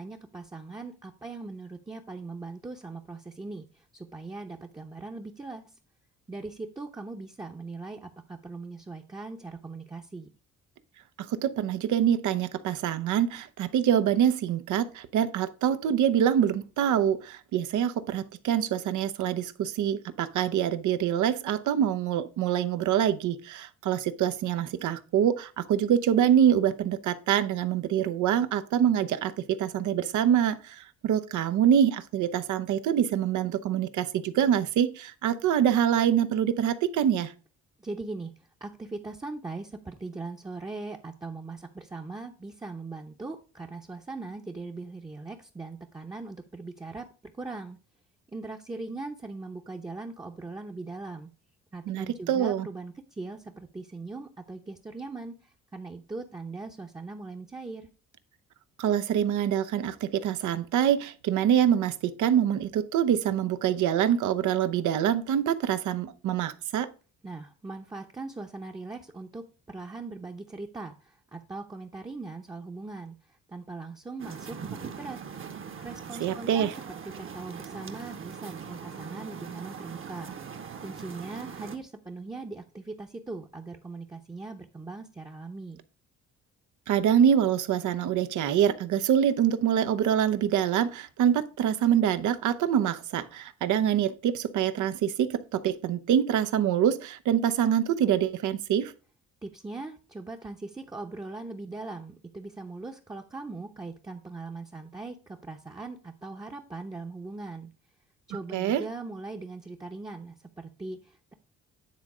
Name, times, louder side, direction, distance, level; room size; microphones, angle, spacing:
voice 1, 0.0-5.7 6.3-10.3 37.8-47.1 47.3-47.8 48.3-51.3 51.7-57.9 67.2-74.7 75.0-75.2 75.8-80.4 80.8-85.8 99.4-107.7 108.3-111.3, right 3 dB, 15° right, 0.8 m, -40 dB
voice 2, 11.2-37.3 51.9-52.7 58.8-66.9 76.2-76.7 86.9-98.9 108.5-108.8, right 9 dB, 75° right, 0.8 m, -25 dB
sound 1, 74.2-81.8, right 6 dB, 45° right, 1.1 m, -41 dB
9.7 x 3.8 x 4.8 m
cardioid pair, 90°, 30 cm